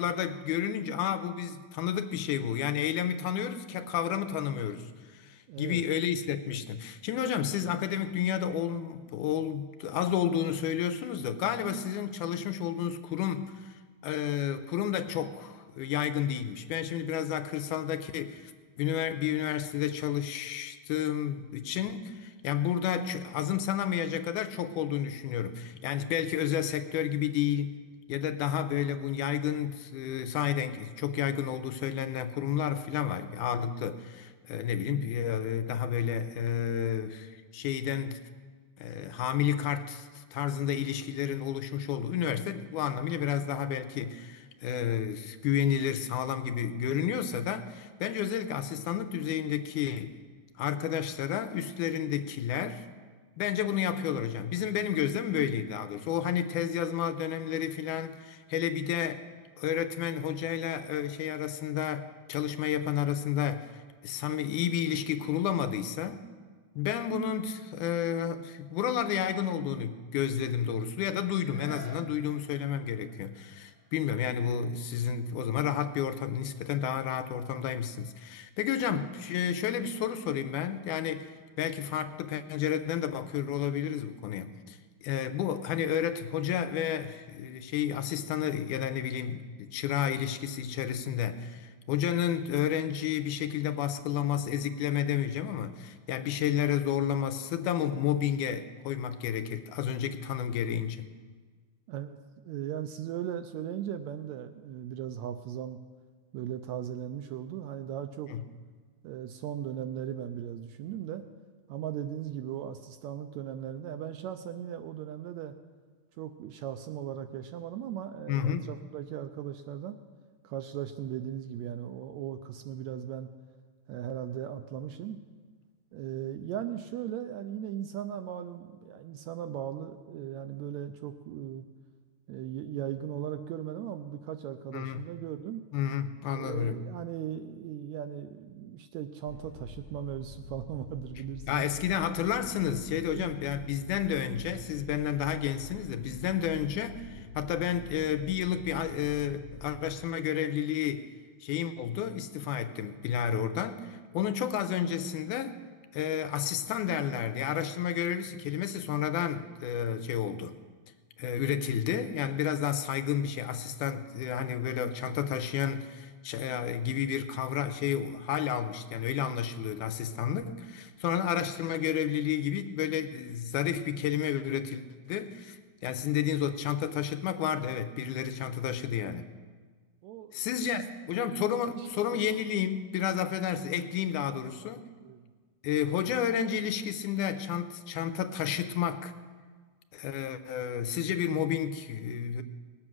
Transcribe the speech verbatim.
görününce ha bu biz tanıdık bir şey bu. Yani eylemi tanıyoruz ki kavramı tanımıyoruz gibi evet. Öyle hissetmiştim. Şimdi hocam siz akademik dünyada ol, ol, az olduğunu söylüyorsunuz da galiba sizin çalışmış olduğunuz kurum e, kurum da çok yaygın değilmiş. Ben şimdi biraz daha kırsaldaki bir üniversitede çalıştığım için yani burada azımsanamayacak kadar çok olduğunu düşünüyorum. Yani belki özel sektör gibi değil ya da daha böyle bu yaygın e, sahiden çok yaygın olduğu söylenen kurumlar falan var. Ağırlıklı e, ne bileyim e, daha böyle e, şeyden e, hamili kart tarzında ilişkilerin oluşmuş olduğu üniversite bu anlamıyla biraz daha belki e, güvenilir, sağlam gibi görünüyorsa da bence özellikle asistanlık düzeyindeki arkadaşlara üstlerindekiler bence bunu yapıyorlar hocam. Bizim benim gözlemim böyleydi daha doğrusu. O hani tez yazma dönemleri filan hele bir de öğretmen hocayla şey arasında çalışma yapan arasında samimi iyi bir ilişki kurulamadıysa ben bunun e, buralarda yaygın olduğunu gözledim doğrusu ya da duydum en azından duyduğumu söylemem gerekiyor. Bilmiyorum yani bu sizin o zaman rahat bir ortam, nispeten daha rahat ortamdaymışsınız. Peki hocam şöyle bir soru sorayım ben. Yani belki farklı pencereden de bakıyor olabiliriz bu konuya. Ee, bu hani öğret hoca ve şey asistanı ya da ne bileyim çırağı ilişkisi içerisinde hocanın öğrenciyi bir şekilde baskılaması, ezikleme demeyeceğim ama yani bir şeylere zorlaması da mı mobbinge koymak gerekir? Az önceki tanım gereğince. Evet. Yani siz öyle söyleyince ben de biraz hafızam böyle tazelenmiş oldu. Hani daha çok son dönemleri ben biraz düşündüm de ama dediğiniz gibi o asistanlık dönemlerinde ben şahsen yine o dönemde de çok şahsım olarak yaşamadım ama hı hı. etrafımdaki arkadaşlardan karşılaştım dediğiniz gibi yani o, o kısmı biraz ben herhalde atlamışım. Yani şöyle yani yine insana malum yani insana bağlı yani böyle çok yaygın olarak görmedim ama birkaç arkadaşımda gördüm. Hı hı, anladım. Yani yani işte çanta taşıtma mevzusu falan vardır bilirsiniz. Ya eskiden hatırlarsınız şeydi hocam yani bizden de önce siz benden daha gençsiniz de bizden de önce hatta ben e, bir yıllık bir e, araştırma görevliliği şeyim oldu istifa ettim bilahare oradan. Onun çok az öncesinde e, asistan derlerdi. Yani araştırma görevlisi kelimesi sonradan e, şey oldu. Üretildi. Yani biraz daha saygın bir şey. Asistan hani böyle çanta taşıyan gibi bir kavram şey hal almıştı. Yani öyle anlaşılıyordu asistanlık. Sonra araştırma görevliliği gibi böyle zarif bir kelime üretildi. Yani sizin dediğiniz o çanta taşıtmak vardı. Evet. Birileri çanta taşıdı yani. Sizce hocam sorumu, sorumu yenileyim. Biraz affedersiniz. Ekleyeyim daha doğrusu. Ee, hoca öğrenci ilişkisinde çant, çanta taşıtmak Ee, sizce bir mobbing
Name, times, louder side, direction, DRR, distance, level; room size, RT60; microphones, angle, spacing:
voice 1, 0.0-13.7 14.0-18.5 18.8-27.8 28.1-38.2 38.8-50.2 50.6-52.8 53.4-59.2 59.6-63.7 64.0-66.2 66.8-101.1 108.3-108.4 118.3-118.7 134.7-135.0 135.7-136.8 141.5-151.1 151.4-155.6 155.9-160.6 161.2-179.3 180.3-184.9 185.6-189.1 189.9-192.4, left 9 dB, 85° left, 10 dB, 2.2 m, -31 dB
voice 2, 5.5-5.8 75.0-75.1 101.9-102.2 102.4-105.8 106.3-108.3 109.0-111.2 111.7-115.6 116.2-120.0 120.4-123.3 123.9-125.2 125.9-131.6 132.3-135.6 136.3-141.7 143.1-143.3 178.7-178.8 180.0-180.5 181.4-182.2 184.6-184.7 185.0-185.3, right 10 dB, 80° right, 8 dB, 1.7 m, -38 dB
sound 1, 71.3-77.0 77.5-77.6, left 3 dB, 35° right, 0.5 m, -54 dB
sound 2, 139.3-150.0, left 4 dB, 65° left, 1.7 m, -47 dB
19.0 x 7.8 x 6.1 m, 1.5 s
omnidirectional pair, 3.6 m